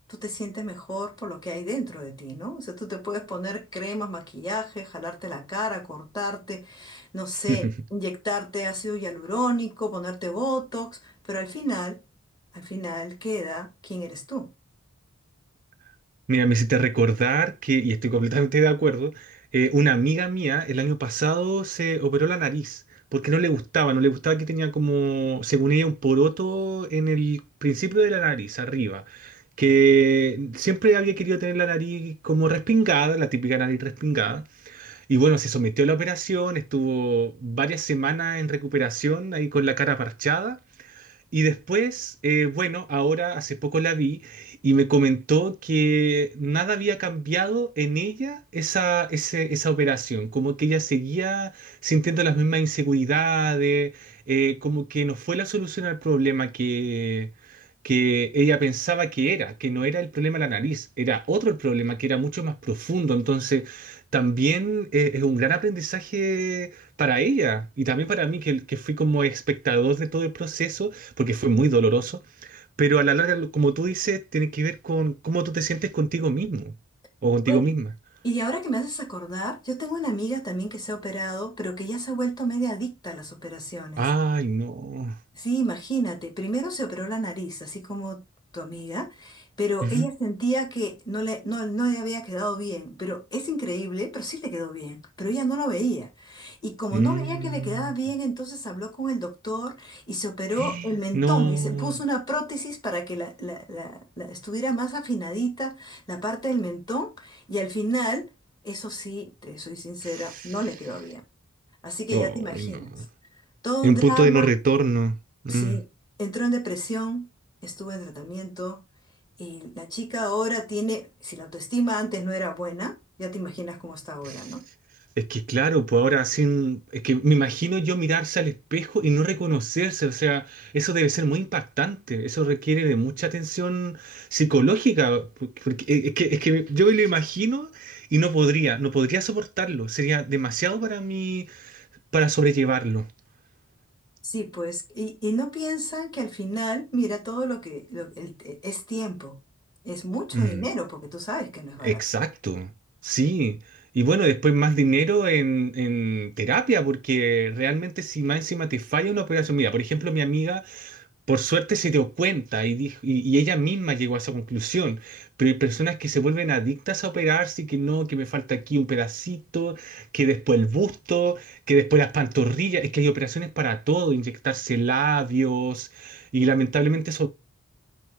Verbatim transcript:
tú te sientes mejor por lo que hay dentro de ti, ¿no? O sea, tú te puedes poner cremas, maquillaje, jalarte la cara, cortarte, no sé, inyectarte ácido hialurónico, ponerte botox, pero al final, al final queda quién eres tú. Mira, me hiciste recordar que, y estoy completamente de acuerdo, eh, una amiga mía el año pasado se operó la nariz porque no le gustaba, no le gustaba que tenía como, según ella, un poroto en el principio de la nariz, arriba, que siempre había querido tener la nariz como respingada, la típica nariz respingada. Y bueno, se sometió a la operación, estuvo varias semanas en recuperación, ahí con la cara parchada. Y después, eh, bueno, ahora hace poco la vi y me comentó que nada había cambiado en ella esa, ese- esa operación, como que ella seguía sintiendo las mismas inseguridades, eh, como que no fue la solución al problema que, que ella pensaba que era, que no era el problema de la nariz, era otro el problema que era mucho más profundo. Entonces, también eh, es un gran aprendizaje para ella y también para mí, que, que fui como espectador de todo el proceso, porque fue muy doloroso, pero a la larga, como tú dices, tiene que ver con cómo tú te sientes contigo mismo o contigo Bueno, misma. y ahora que me haces acordar, yo tengo una amiga también que se ha operado, pero que ya se ha vuelto media adicta a las operaciones. Ay, no. Sí, imagínate, primero se operó la nariz, así como tu amiga, pero Ujú. ella sentía que no le, no, no le había quedado bien, pero es increíble, pero sí le quedó bien, pero ella no lo veía. Y como no veía que le quedaba Mm. bien, entonces habló con el doctor y se operó el mentón y se No. puso una prótesis para que la, la- la- la- estuviera más afinadita la parte del mentón y al final, eso sí, te soy sincera, no le quedó bien. Así que ya te Ay, no. imaginas, todo un En punto de no drama. retorno. Mm. Sí, entró en depresión, estuvo en tratamiento y la chica ahora tiene, si la autoestima antes no era buena, ya te imaginas cómo está ahora, ¿no? Es que claro, pues ahora sin, es que me imagino yo mirarse al espejo y no reconocerse, o sea, eso debe ser muy impactante, eso requiere de mucha atención psicológica, por- porque eh, es que, es que yo me lo imagino y no podría, no podría soportarlo, sería demasiado para mí para sobrellevarlo. Sí, pues, y, y no piensan que al final, mira, todo lo que lo- el- e- es tiempo, es mucho Mm. dinero, porque tú sabes que no es barato. Exacto, sí. Y bueno, después más dinero en, en terapia, porque realmente si más encima te falla una operación, mira, por ejemplo, mi amiga por suerte se dio cuenta y, dijo, y, y ella misma llegó a esa conclusión. Pero hay personas que se vuelven adictas a operarse y que no, que me falta aquí un pedacito, que después el busto, que después las pantorrillas. Es que hay operaciones para todo, inyectarse labios y lamentablemente eso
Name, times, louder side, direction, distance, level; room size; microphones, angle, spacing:
voice 1, 0.1-7.6 7.9-12.0 12.5-14.5 77.5-77.7 78.2-84.1 85.3-88.2 88.5-108.3 108.6-111.2 111.8-113.0 113.6-114.5 115.5-115.8 116.2-117.3 117.6-118.8 119.4-124.6 144.2-149.4 149.8-152.0, right 1 dB, 20° left, 1.6 m, -30 dB
voice 2, 16.3-22.8 23.1-76.7 77.2-77.9 84.0-85.1 89.8-90.1 96.9-97.9 100.6-100.9 101.1-102.0 110.0-110.6 112.1-113.1 113.8-115.1 115.4-115.8 124.2-124.5 125.2-141.9 142.1-143.1 150.3-150.6 151.8-152.7 153.0-177.3, right 4 dB, 40° right, 0.4 m, -24 dB
6.2 x 5.3 x 3.5 m
head